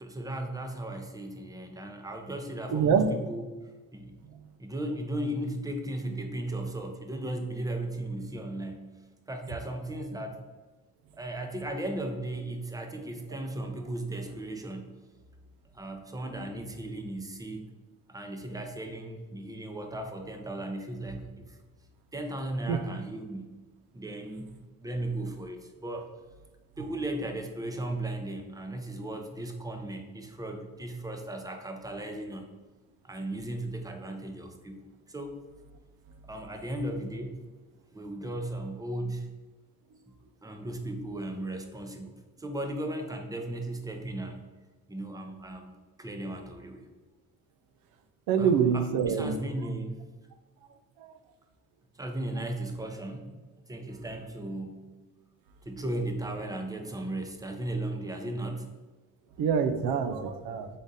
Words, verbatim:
So, so that's that's how I see it in the end. And I'll just say that for most Yeah. people, you, you don't you don't you need to take things with a pinch of salt. You don't just believe everything you see online. In fact, there are some things that I, I think at the end of the day, it's I think it stems from people's desperation. Uh, someone that needs healing is sick, and they say they're selling the healing water for ten thousand. It feels like if ten thousand naira can heal me, then let me go for it. But people let their desperation blind them, and this is what these con men, these fraud, these fraudsters are capitalizing on and using to take advantage of people. So, um, at the end of the day, we will just um, hold um, those people um, responsible. So, but the government can definitely step in and you know um, um, clear them out of the way. Um, Anyways, uh, this has been um, a this has been a nice discussion. I think it's time to to throw in the towel and get some rest. It has been a long day, has it not? yeah, it has, it has.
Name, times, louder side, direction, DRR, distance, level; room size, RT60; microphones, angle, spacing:
voice 1, 0.0-3.5 3.9-4.1 4.6-8.9 9.3-10.4 11.1-14.9 15.7-17.6 18.1-21.6 22.1-23.5 23.9-24.5 24.8-26.1 26.8-32.5 33.0-35.4 36.2-37.4 37.9-39.3 40.4-44.4 44.9-46.8 48.4-50.0 52.0-53.3 53.7-54.8 55.6-58.7, right 1 dB, 10° right, 4 dB, 0.6 m, -36 dB
voice 2, 2.7-3.1 4.2-4.4 22.7-22.8 48.3-49.4 51.0-51.1 59.4-60.8, right 7 dB, 75° right, 9 dB, 0.6 m, -26 dB
3.8 x 3.5 x 4.0 m, 1.2 s
cardioid pair, 105°, 35 cm